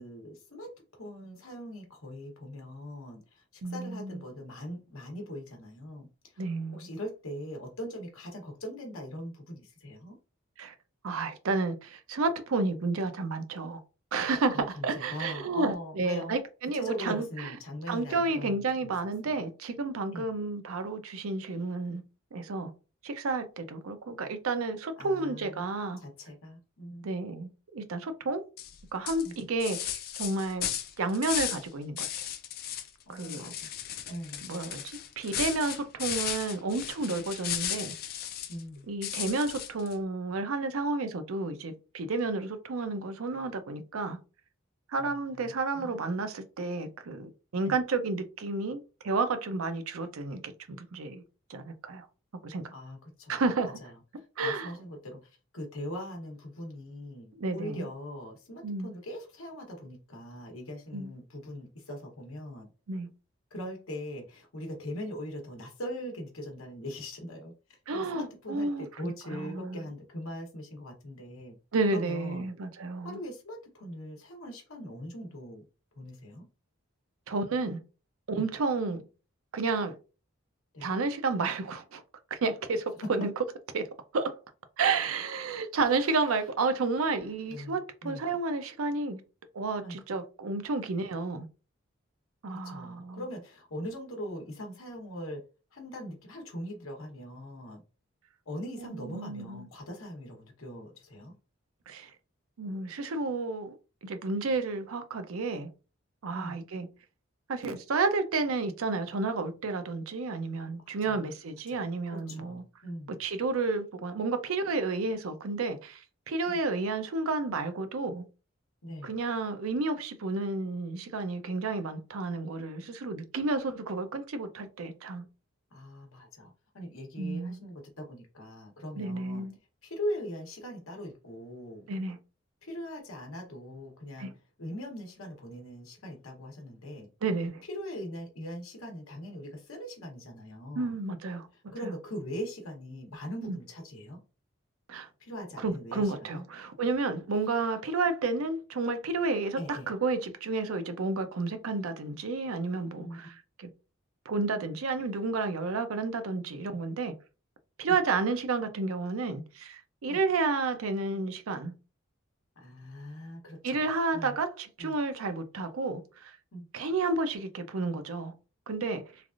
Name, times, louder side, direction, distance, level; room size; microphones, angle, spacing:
voice 1, 0.0-6.1 6.3-6.5 6.7-10.2 14.5-16.4 16.7-18.9 19.2-19.4 20.1-20.3 25.0-25.6 26.0-27.1 29.2-29.3 33.1-33.7 34.1-34.4 38.5-38.9 45.0-46.1 47.6-47.8 52.7-53.9 54.4-62.7 63.5-67.5 67.9-71.6 71.9-72.5 73.0-75.6 76.0-76.5 78.4-78.5 80.7-80.9 87.5-87.8 88.0-88.2 89.8-90.0 92.5-95.4 95.7-97.8 98.5-101.4 106.3-106.6 111.1-111.3 111.7-111.8 112.1-113.2 116.5-116.6 118.8-119.1 125.7-129.5 129.8-131.9 132.6-134.3 134.6-137.1 137.7-141.0 141.7-144.2 145.2-146.4 149.6-149.9 152.9-153.2 157.9-158.0 160.1-160.2 162.6-163.9 164.1-164.3 164.8-164.9 166.5-166.7, equal, 85° left, 1.0 m, -41 dB
voice 2, 3.6-4.2 6.4-6.9 10.6-10.7 11.0-13.8 14.1-17.5 17.9-22.0 22.3-22.7 23.0-26.0 27.0-28.4 28.9-30.7 31.0-32.1 33.1-33.5 34.4-37.9 38.9-44.2 44.9-51.2 51.5-52.1 52.4-52.7 53.3-53.8 54.4-54.7 57.3-57.9 58.6-58.9 60.9-61.1 62.9-63.1 67.9-69.8 71.7-73.2 77.3-77.8 78.3-79.0 79.5-80.0 80.8-82.0 82.3-83.3 83.7-83.9 84.1-84.4 84.8-89.2 89.5-91.5 92.4-93.2 98.8-99.7 101.9-102.1 102.6-103.8 104.0-105.7 106.2-106.9 107.5-112.6 113.2-118.3 119.0-125.3 127.2-127.7 129.0-129.5 131.9-132.2 134.2-134.3 137.2-137.6 140.8-141.7 143.4-143.6 144.9-145.1 145.6-153.7 154.3-157.1 157.8-161.7 163.6-166.4 166.7-168.3 168.7-169.0, right 3 dB, 85° right, 0.5 m, -31 dB
sound 1, 28.6-28.8 29.1-31.7 32.0-32.9 33.2-38.6 39.0-39.9, left 10 dB, 45° left, 0.3 m, -35 dB
3.3 x 2.4 x 2.4 m
head